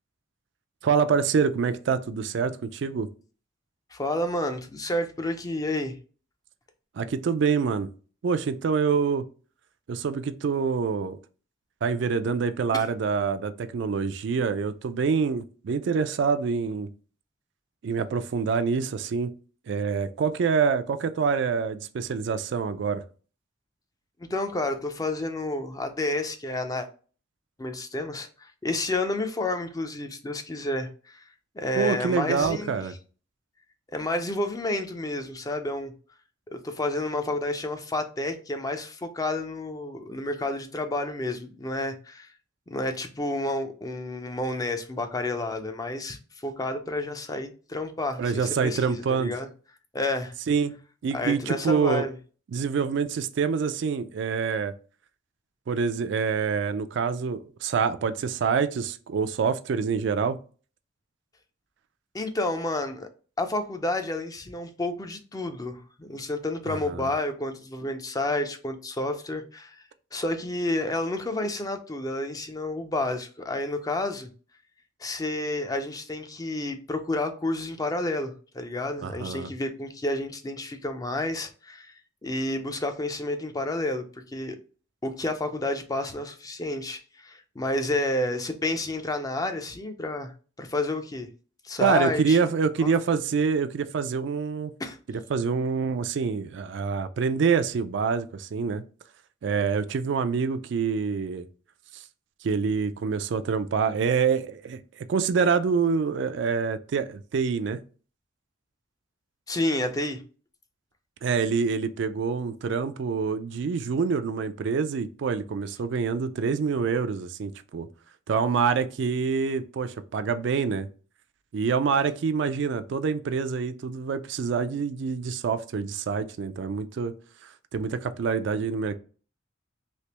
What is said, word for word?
Fala, parceiro, como é que tá? Tudo certo contigo? Fala, mano, tudo certo por aqui? E aí? Aqui tô bem, mano. Poxa, então eu eu soube que tu tá enveredando aí pela área da, da tecnologia. Eu tô bem bem interessado em, em me aprofundar nisso, assim. É, qual que é qual que é a tua área de especialização agora? Então, cara, eu tô fazendo A D S, que é Análise de Sistemas. Esse ano eu me formo, inclusive, se Deus quiser. Pô, É que mais legal, em, cara. é mais desenvolvimento mesmo, sabe? É um, eu tô fazendo uma faculdade que chama FATEC, que é mais focada no, no mercado de trabalho mesmo. Não é, não é tipo uma, um- uma Unesp, um bacharelado. É mais focado para já sair trampar. Não Pra sei já se você sair precisa, tá trampando. ligado? É, Sim. E, aí eu e, tô nessa tipo, vibe. desenvolvimento de sistemas, assim, é, por exemplo, no caso, sa- pode ser sites ou softwares em geral. Então, mano, a faculdade ela ensina um pouco de tudo, ensina tanto para Aham. mobile, quanto desenvolvimento de site, quanto software. Só que ela nunca vai ensinar tudo, ela ensina o básico. Aí, no caso, se a gente tem que procurar cursos em paralelo, tá ligado? A gente tem que Aham. ver com que a gente se identifica mais e buscar conhecimento em paralelo, porque o que a faculdade passa não é suficiente. Mas é, você pensa em entrar na área, assim, para para fazer o quê? Cara, eu queria, Site? eu queria fazer, eu queria fazer um, queria fazer um, assim, a- a- aprender assim o básico, assim, né? É, eu tive um amigo que que ele começou a trampar, é, é, é considerado é, é, T- TI, né? Sim, a T I. É, ele, ele pegou um trampo de júnior numa empresa e, pô, ele começou ganhando três mil euros, assim, tipo. Então é uma área que, poxa, paga bem, né? E é uma área que, imagina, toda empresa aí, tudo vai precisar de, de, de software, de site, né? Então é muito, tem muita capilaridade aí no mercado.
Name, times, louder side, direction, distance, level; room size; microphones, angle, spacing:
voice 1, 0.8-3.1 7.0-7.9 8.2-9.2 9.9-11.2 11.8-16.9 17.8-19.3 19.7-23.0 31.7-32.9 48.2-49.3 50.5-50.7 51.0-52.0 52.5-54.7 55.7-60.4 66.7-67.1 79.0-79.5 91.8-94.7 95.1-98.8 99.4-101.5 101.9-102.0 102.4-107.8 111.2-117.9 118.3-120.9 121.5-127.1 127.4-129.0, right 5 dB, 65° right, 0.3 m, -26 dB
voice 2, 3.9-6.0 12.7-12.9 24.3-26.9 27.6-31.3 31.6-32.7 33.9-35.9 36.5-42.3 42.7-49.5 49.9-50.3 51.1-52.1 62.1-63.1 63.4-69.8 70.1-74.3 75.0-84.6 85.0-90.3 90.6-91.3 91.6-92.5 92.8-92.9 94.8-95.0 109.5-110.2, left 2 dB, 20° left, 0.4 m, -30 dB
3.3 x 2.9 x 2.9 m
head